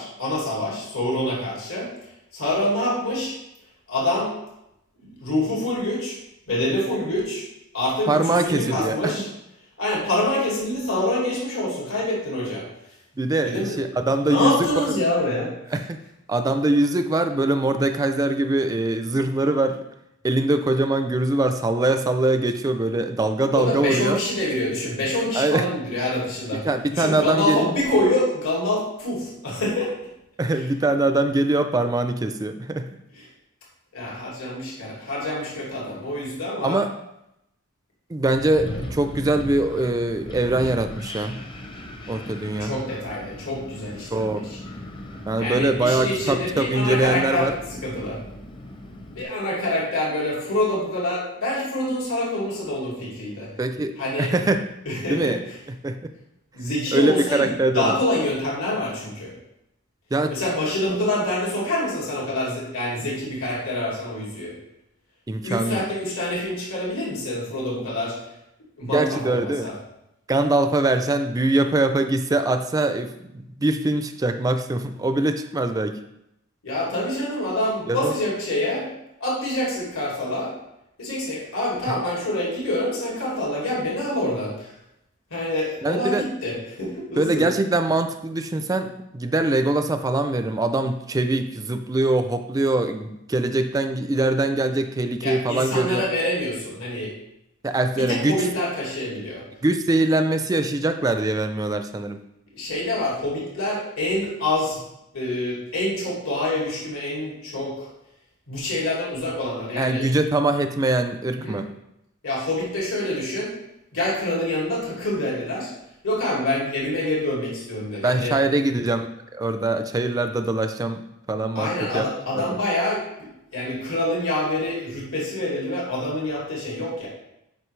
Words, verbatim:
ana savaş Sauron'a karşı. Sauron ne yapmış? Adam ruhu full güç, bedeni full güç, artık parmağı kesildi. Aynen, parmağı kesildi, Sauron geçmiş olsun, kaybettin hocam. Bir de Dedim, şey, adamda yüzük var. Ya oraya? Adamda yüzük var, böyle Mordekaiser gibi e, zırhları var. Elinde kocaman gürzü var, sallaya sallaya geçiyor, böyle dalga dalga vuruyor. beş on kişi de veriyor düşün, beş on kişi Aynen. falan veriyor her atışında. Bir tane, bir tane adam geliyor. Bir koyuyor, Gandalf puf. Bir tane adam geliyor, parmağını kesiyor. Ya harcanmış, harcanmış kötü adam o yüzden ama... ama bence çok güzel bir e, evren yaratmış ya Orta Dünya. Çok detaylı, çok güzel işlenmiş. Çok. Yani, yani böyle bayağı işte kitap kitap inceleyenler var. Sıkıntılar. Bir ana karakter böyle Frodo bu kadar, belki Frodo'nun salak olması da onun fikriydi. Peki. Hani değil mi? Zeki öyle bir karakter daha kolay yöntemler var çünkü. Ya, mesela başına bu kadar derdi sokar mısın sen o kadar ze- yani zeki bir karakter ararsan o yüzüğü? İmkanı. üç saatte üç tane film çıkarabilir misin Frodo bu kadar? Gerçi de öyle değil mi? Gandalf'a versen büyü yapa yapa gitse atsa bir film çıkacak maksimum. O bile çıkmaz belki. Ya tabii canım, adam ya basacak bir şeye, atlayacaksın Kartal'a. Diyeceksin abi tamam ben şuraya gidiyorum, sen Kartal'la gel beni al oradan. Yani, yani bir de böyle gerçekten mantıklı düşünsen gider Legolas'a falan veririm. Adam çevik, zıplıyor, hopluyor, gelecekten ileriden gelecek tehlikeyi yani falan görüyor. İnsanlara veremiyorsun hani. Elflere güç taşıyabiliyor. Güç zehirlenmesi yaşayacaklar diye vermiyorlar sanırım. Şey de var, hobbitler en az e, en çok doğaya düşkün, en çok bu şeylerden uzak olanlar. Yani, yani güce tamah etmeyen ırk mı? Ya Hobbit'te şöyle düşün. Gel kralın yanında takıl dediler. Yok abi ben evime geri dönmek istiyorum dedi. Ben şaire gideceğim. Orada çayırlarda dolaşacağım falan. Aynen adam, adam bayağı yani kralın yaveri rütbesi verildi ve adamın yaptığı şey yok ya.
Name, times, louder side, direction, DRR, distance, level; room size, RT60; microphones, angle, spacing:
voice 1, 0.0-1.9 2.3-3.4 3.9-4.3 5.0-6.2 6.5-7.5 7.7-9.3 9.8-12.7 13.4-13.8 14.2-15.5 23.5-26.6 26.9-29.9 33.1-33.2 33.9-36.8 38.6-38.8 42.6-44.6 45.4-48.2 49.1-53.5 54.0-54.3 54.9-55.3 56.5-59.3 60.3-64.5 65.4-68.2 68.8-69.7 76.6-78.9 79.2-80.5 81.0-84.7 85.3-87.5 95.2-97.1 98.0-99.4 102.5-104.8 105.1-107.9 108.5-110.1 111.3-111.6 112.2-113.5 113.9-115.7 116.0-118.4 121.5-127.1, left 1 dB, 75° left, -5 dB, 2.6 m, -26 dB
voice 2, 8.1-9.1 13.2-15.0 15.7-16.0 16.3-19.8 20.2-24.2 25.3-25.6 26.6-27.7 30.4-32.9 36.6-36.9 38.1-41.4 42.1-42.8 44.1-44.4 45.3-47.5 53.6-53.9 54.2-54.6 55.1-55.4 55.7-56.0 56.9-57.9 60.1-60.3 65.3-65.8 68.9-69.7 70.3-76.0 77.9-78.1 85.8-86.2 87.2-96.1 97.6-98.4 99.6-102.2 109.8-111.7 118.0-119.1 119.3-121.0 121.3-122.1 122.3-122.6, right 2 dB, 15° right, 8 dB, 0.3 m, -23 dB
Wind, 38.2-49.2, left 1 dB, 25° left, 0.6 m, -38 dB
7.8 x 5.4 x 3.1 m, 0.82 s
head